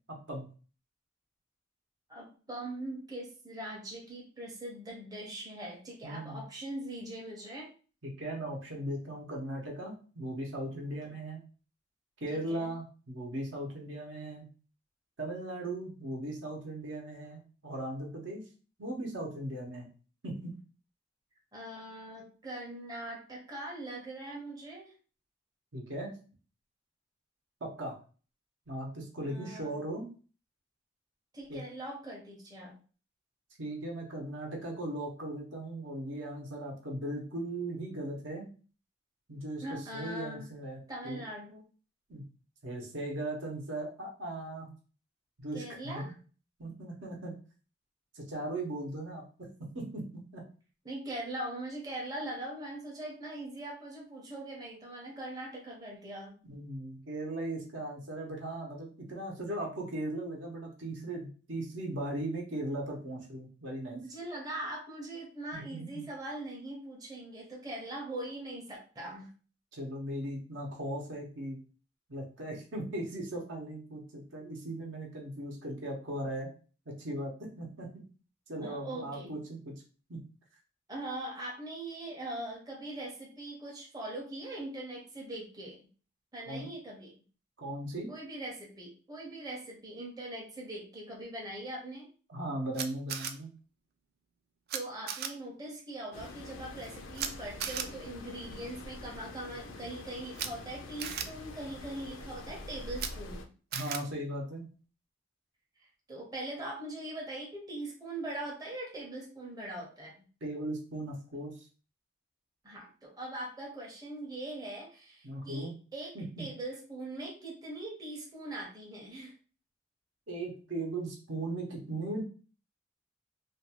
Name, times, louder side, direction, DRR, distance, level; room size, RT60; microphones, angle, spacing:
voice 1, 0.1-0.5 6.0-6.4 8.0-11.4 12.2-14.5 15.2-18.5 18.8-19.9 20.2-20.5 25.7-26.1 27.6-27.9 28.7-30.1 31.5-31.6 33.6-38.5 39.3-40.8 41.0-41.2 42.1-42.2 42.6-44.7 45.4-46.1 46.6-47.3 48.1-49.2 49.7-50.4 56.4-64.0 65.5-66.0 69.7-71.6 72.1-76.5 76.9-78.0 78.5-79.7 80.1-80.2 86.5-86.7 87.6-88.1 92.3-93.5 103.7-104.7 110.4-111.6 115.2-115.7 116.1-116.4 120.3-122.2, right 1 dB, 75° right, -1 dB, 0.8 m, -38 dB
voice 2, 2.1-7.7 12.3-12.7 21.5-24.9 29.2-29.8 31.3-32.8 39.6-40.5 40.9-41.6 45.5-46.1 50.8-56.4 63.9-69.3 78.6-79.3 80.9-85.9 86.3-87.1 88.1-92.1 94.7-103.5 106.1-110.2 112.6-119.3, right 1 dB, 20° right, -2 dB, 0.6 m, -41 dB
Camera, 92.7-93.3 94.7-94.8 95.1-95.3 97.2-97.3 97.6-97.9 100.3-100.5 101.0-101.2 102.9-103.1 103.7-104.0, right 8 dB, 55° right, 0.3 m, -35 dB
Wind in trees, 96.1-103.5, left 2 dB, 80° left, 0.4 m, -45 dB
2.5 x 2.3 x 2.8 m, 0.37 s
head